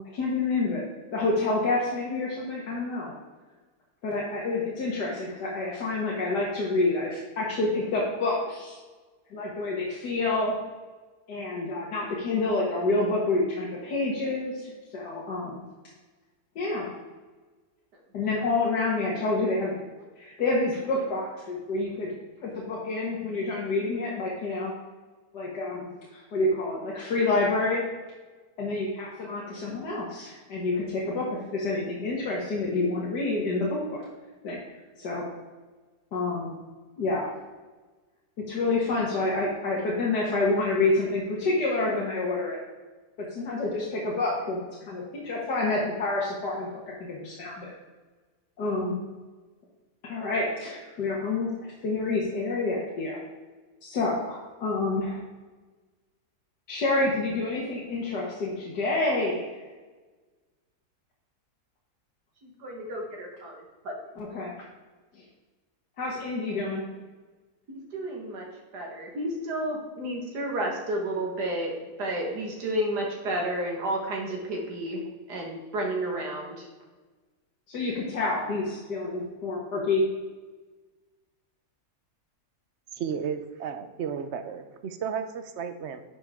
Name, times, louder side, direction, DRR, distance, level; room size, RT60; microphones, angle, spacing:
voice 1, 0.1-0.8 1.1-3.1 4.0-8.8 9.3-10.5 11.3-15.6 16.6-16.9 18.1-19.8 20.2-22.1 22.4-24.7 25.3-25.9 26.1-27.8 28.6-33.8 34.4-34.6 35.0-35.2 36.1-36.5 37.0-37.3 38.5-42.6 43.4-47.7 48.6-49.0 50.0-51.5 51.8-53.2 53.8-55.2 56.7-59.6 64.2-64.5 66.0-66.8 77.7-80.0, left 2 dB, 85° left, -4 dB, 2.0 m, -28 dB
voice 2, 62.4-64.0 67.7-68.5 68.7-76.7, right 1 dB, 85° right, 0 dB, 2.2 m, -31 dB
voice 3, 83.0-86.0, right 7 dB, 60° right, 8 dB, 0.7 m, -33 dB
10.5 x 6.2 x 3.6 m, 1.3 s
omnidirectional pair, 1.7 m